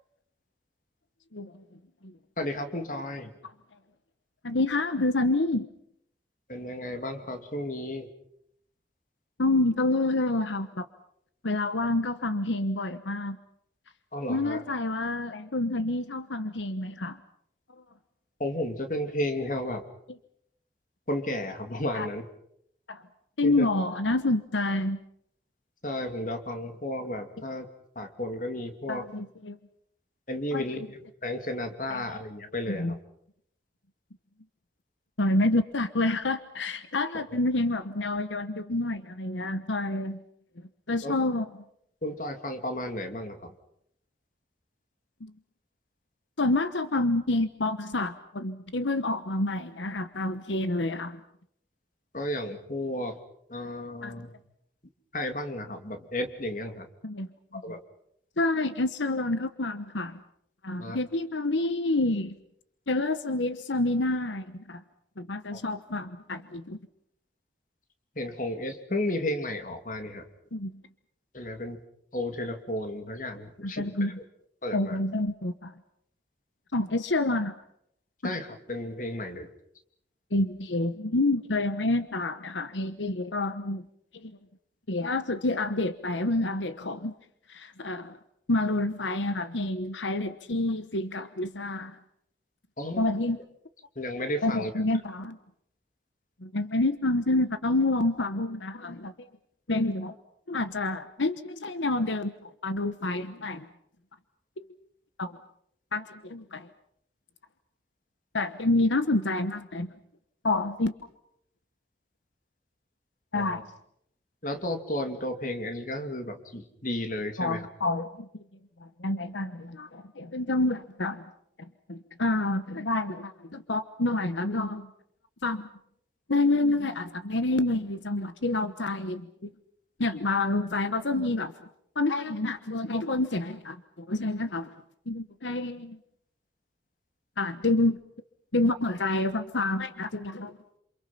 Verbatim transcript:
สวัสดีครับคุณจอยสวัสดีค่ะคุณซันนี่เป็นยังไงบ้างครับช่วงนี้ช่วงนี้ก็เรื่อยๆอะค่ะแบบเวลาว่างก็ฟังเพลงบ่อยมากอ๋อเหรอฮะไม่แน่ใจว่าคุณซันนี่ชอบฟังเพลงไหมคะของผมจะเป็นเพลงแนวแบบคนแก่ครับประมาณนั้นที่จะจริงเหรอน่าสนใจใช่ผมจะฟังพวกแบบถ้าสากลก็มีพวกแอนดี้วิลเลียมแฟรงค์ซินาตราอะไรอย่างเงี้ยไปเลยอะครับจอยไม่รู้จักเลยค่ะถ้าเกิดเป็นเพลงแบบแนวย้อนยุคหน่อยอะไรเงี้ยจอยก็ชแล้วอบคุณจอยฟังประมาณไหนบ้างอะครับส่วนมากจะฟังเพลงป๊อปสากลที่เพิ่งออกมาใหม่นะคะตามเทรนด์เลยอะ ก็อย่างพวกเอ่อใครบ้างนะครับแบบเอสอย่างเงี้ยเหรอครับก็แบบใช่เอสเชอรอนก็ฟังค่ะอ่าเคอ่าที่เพอร์รี่เทเลอร์สวิฟต์ซาบีนาอย่างเงี้ยค่ะส่วนมากจะชอบฟังค่ะอีกเห็นของเอสเพิ่งมีเพลงใหม่ออกมานี่ครับอืมใช่ไหมเป็นโอเทเลโฟนทุกอย่างผมชื่อมันจะดูเปิดมา โปรโมชั่นโปรไฟล์ของเอสเชอรอนอ่ะใช่ครับเป็นเพลงใหม่เลยเพลงเพลงเรายังไม่ได้ตามนะคะเพลงเพลงก็ล่าสุดที่อัปเดตไปเพิ่งอัปเดตของเอ่อมารูนไฟอะค่ะเพลง Pilot ที่ฟีดกับลิซ่าอ๋อก็มาที่ยังไม่ได้ฟังเลยไม่ฟัง ยังไม่ได้ฟังใช่ไหมคะต้องลองฟังดูนะคะเป็นอาจจะไม่ไม่ใช่แนวเดิมของมาดูไฟเท่าไหร่เราตั้งใจเรียนไปแต่เอ็มวีน่าสนใจมากเลยต่อสิอ๋อได้แล้วตัวตัวตัวเพลงอันนี้ก็คือแบบดีเลยขอใช่ไหมครับขอยังไงกันเป็นจังหวะแบบอ่าได้จะป๊อปหน่อยแล้วก็ฟังได้เรื่อยๆอาจจะไม่ได้ในจังหวะที่เราใจอย่างมาลูไฟเขาจะมีแบบค่อนข้างหนักใช้โทนเสียงค่ะใช่ไหมคะให้ อ่าดึงดึงความสนใจฟังๆอะไรนะจะมี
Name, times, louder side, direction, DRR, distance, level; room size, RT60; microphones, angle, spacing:
voice 1, 1.3-1.6 2.0-2.1 4.4-5.7 9.4-10.9 11.4-13.4 14.3-17.2 21.9-22.1 22.9-23.0 23.4-25.0 28.9-29.6 30.5-30.9 31.9-32.0 32.7-33.0 35.2-40.2 40.9-41.5 45.2-45.3 46.4-51.2 54.0-54.1 57.0-57.3 57.7-57.8 58.4-60.2 60.6-62.4 62.9-64.8 65.2-66.8 70.5-70.7 73.6-74.1 74.7-75.7 76.7-77.5 78.2-78.3 80.3-83.8 84.1-84.4 84.9-87.1 87.5-88.2 88.5-92.0 93.0-93.4 94.4-95.4 96.4-99.1 99.7-100.1 100.5-102.3 102.6-103.7 104.6-104.7 105.2-105.4 105.9-106.7 108.3-109.9 110.4-110.9 113.3-113.7 117.4-118.3 118.8-121.2 121.9-124.9 125.4-125.7 126.3-129.5 130.0-131.5 131.9-134.7 135.1-136.0 137.4-138.0 138.5-140.6, left 2 dB, 90° left, 11 dB, 1.2 m, -28 dB
voice 2, 2.4-3.3 6.5-8.1 14.1-14.6 18.4-19.8 21.1-22.3 23.4-23.9 25.8-27.7 28.0-29.0 30.3-33.0 41.0-41.2 42.0-43.5 52.1-53.2 53.5-54.3 55.1-56.9 57.6-57.8 60.8-61.0 65.5-65.6 68.2-70.2 71.3-71.8 72.1-73.9 74.6-75.0 78.2-79.5 92.8-93.0 94.0-94.7 113.3-113.6 114.4-117.7, left 1 dB, 45° left, 6 dB, 2.6 m, -33 dB
28.0 x 27.5 x 5.8 m, 0.73 s
head